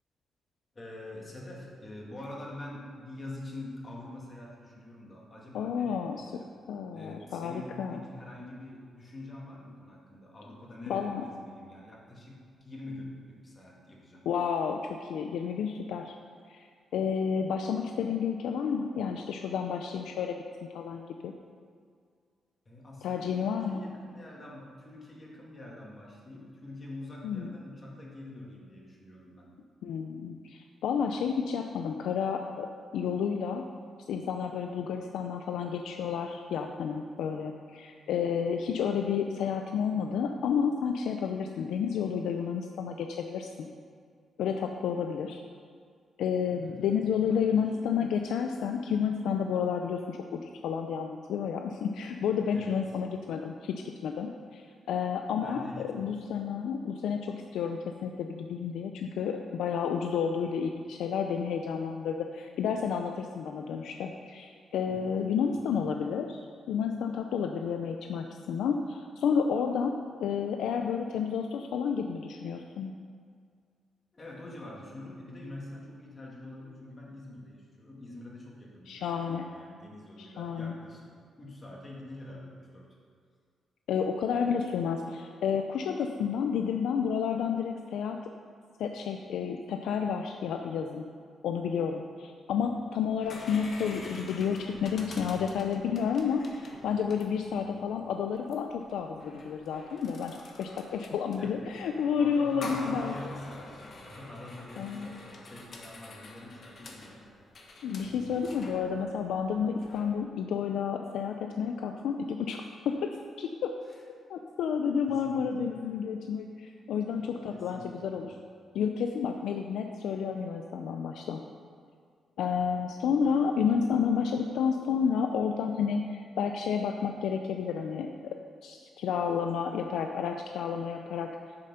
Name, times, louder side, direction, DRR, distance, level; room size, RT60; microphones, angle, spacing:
voice 1, 0.7-6.5 6.9-14.2 22.7-29.5 46.5-47.7 52.5-52.8 55.4-56.3 64.9-65.0 65.4-65.7 74.1-81.1 81.4-82.9 92.6-92.9 101.4-101.6 102.2-107.4 113.9-114.0 115.1-116.1 117.1-118.4, left 1 dB, 35° left, -3 dB, 2.4 m, -45 dB
voice 2, 5.5-6.3 6.7-8.0 10.9-11.3 14.3-16.1 16.5-16.7 16.9-20.4 20.7-21.3 23.0-23.8 27.2-27.5 29.8-32.7 32.9-33.6 34.1-43.7 44.4-45.4 46.2-66.4 66.7-72.9 78.9-79.5 80.2-80.7 83.9-88.2 88.8-91.0 91.4-103.2 104.8-105.1 107.8-113.1 113.4-113.7 114.1-118.3 118.7-121.4 122.4-128.4 128.6-131.3, left 7 dB, 90° left, 4 dB, 0.5 m, -31 dB
sound 1, 93.2-110.1, left 2 dB, 55° left, 1.5 m, -46 dB
8.9 x 7.4 x 5.8 m, 2.1 s
cardioid pair, 95°, 0 cm